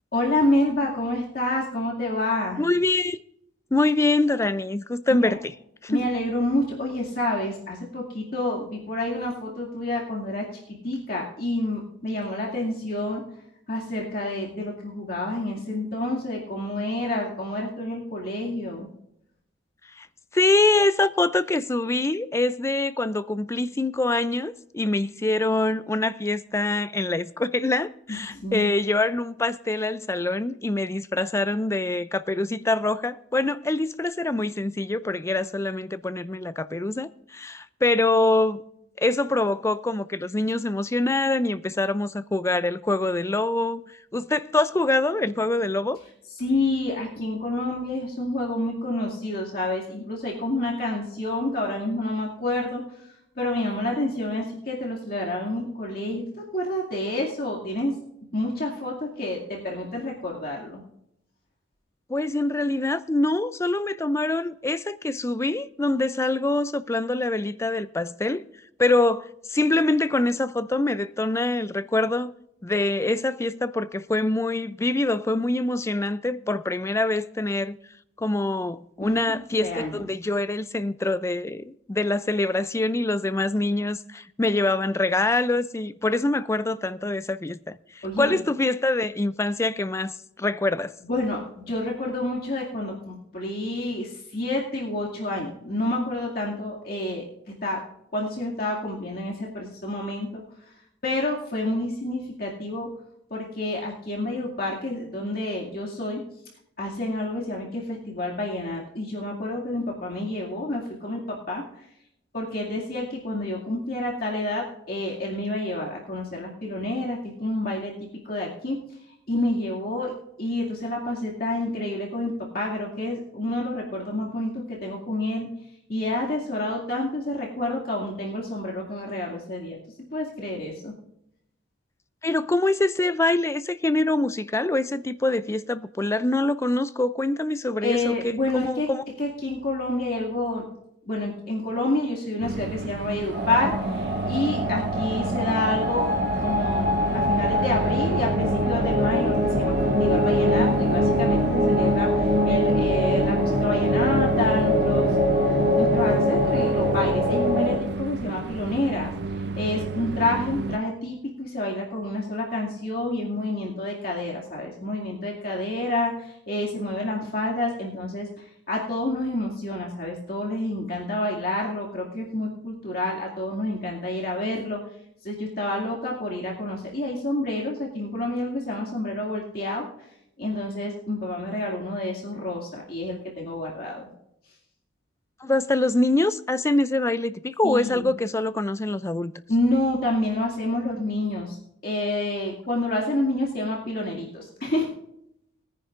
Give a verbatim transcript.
Hola Melba, ¿cómo estás? ¿Cómo te va? Muy bien, muy bien, Doranis, gusto en Me, verte. me alegro mucho. Oye, sabes, hace poquito vi por ahí una foto tuya cuando era chiquitica y m- me llamó la atención acerca de, de lo que jugabas en ese entonces, de cómo eras, cómo eras tú en el colegio. Sí, esa foto que subí es de cuando cumplí cinco años y me hicieron una fiesta en la escuela. Sí. Eh, llevaron un pastel al salón y me disfrazaron de Caperucita Roja. Bueno, el disfraz era muy sencillo porque era solamente ponerme la caperuza, pero eso provocó como que los niños se emocionaran y empezáramos a jugar el juego del lobo. ¿Usted, tú has jugado el juego del lobo? Sí, aquí en Colombia es un juego muy conocido, ¿sabes? Incluso hay como una canción que ahora mismo no me acuerdo, pero me llamó la atención así que te lo celebraron en el colegio. ¿Tú te acuerdas de eso? ¿O tienes muchas fotos que te permiten recordarlo? Pues en realidad no, solo me tomaron esa que subí, donde salgo soplando la velita del pastel, pero simplemente con esa foto me detona el recuerdo de esa fiesta porque fue muy vívido, fue muy emocionante por primera vez tener como Un una fiesta en donde cumpleaños. yo era el centro de, de la celebración y los demás niños me llevaban regalos y por eso me acuerdo tanto de esa fiesta. ¿Cuál es Oye, tu fiesta de infancia que más recuerdas? bueno, yo recuerdo mucho de cuando cumplí siete u ocho años. No me acuerdo tanto eh, que estaba, cuántos años estaba cumpliendo en ese preciso momento, pero fue muy significativo porque aquí en Valledupar, que es donde yo soy, hacen algo que se llama que Festival Vallenato. Y yo me acuerdo que mi papá me llevó, me fui con mi papá, porque él decía que cuando yo cumpliera tal edad, eh, él me iba a llevar a conocer las piloneras, que es como un baile típico de aquí, y me llevó y entonces la pasé tan increíble con mi papá, creo que es uno de los recuerdos más bonitos que tengo con él, y he atesorado tanto ese recuerdo que aún tengo el sombrero que me regaló ese día. ¿Tú sí puedes creer eso? Pero ¿cómo es ese baile, ese género musical o ese tipo de fiesta popular? No lo conozco. Cuéntame sobre eso. Eh, ¿Qué, bueno, es cómo, que, cómo? es que aquí en Colombia hay algo, bueno, en, en Colombia yo soy de una ciudad que se llama Valledupar y aquí se da algo como a finales de abril y a principios de mayo que se llama Festival Vallenato y básicamente se celebra el, eh, la música vallenata, nuestros, nuestros ancestros y los bailes. Hay un baile típico que se llama piloneras. Es un traje, un traje típico y se baila con una sola canción y es movimiento de cadera, ¿sabes? Movimiento de cadera, eh, se mueven las faldas, entonces a todos nos emociona, ¿sabes? Todos les encanta bailarlo, creo que es muy cultural, a todos nos encanta ir a verlo. Entonces yo estaba loca por ir a conocer. Y hay sombreros, aquí en Colombia hay algo que se llama sombrero volteado. Y entonces mi papá me regaló uno de esos rosa y es el que tengo guardado. ¿Hasta los niños hacen ese baile típico o es algo Sí, que solo conocen los adultos? no, también lo hacemos los niños. Eh, cuando lo hacen los niños se llama piloneritos.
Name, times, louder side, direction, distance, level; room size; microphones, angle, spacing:
voice 1, 0.1-2.6 5.2-5.4 5.9-10.5 10.8-13.2 13.7-18.9 28.1-28.7 46.4-52.8 53.4-57.9 58.3-60.8 79.0-80.0 88.0-88.4 91.1-97.8 98.1-100.7 101.0-102.9 103.3-106.2 106.8-111.6 112.3-118.8 119.3-120.1 120.4-125.5 125.9-129.8 130.1-130.9 137.8-138.9 139.2-140.7 141.1-146.1 146.4-155.2 155.5-174.8 175.2-179.9 180.4-184.1 187.6-188.1 189.5-191.6 191.8-194.9, left 1 dB, 55° left, 2.2 m, -28 dB
voice 2, 2.6-3.2 3.7-5.5 5.8-5.9 20.0-20.1 20.3-38.6 39.0-43.8 44.1-46.0 62.1-68.4 68.8-72.3 72.6-77.8 78.2-90.9 132.2-138.1 138.5-139.0 185.4-189.3, left 2 dB, 15° left, 0.3 m, -24 dB
sound 1, 142.4-160.8, right 3 dB, 60° right, 0.5 m, -32 dB
sound 2, 143.3-157.8, equal, 45° right, 1.6 m, -23 dB
21.0 x 10.0 x 2.5 m
head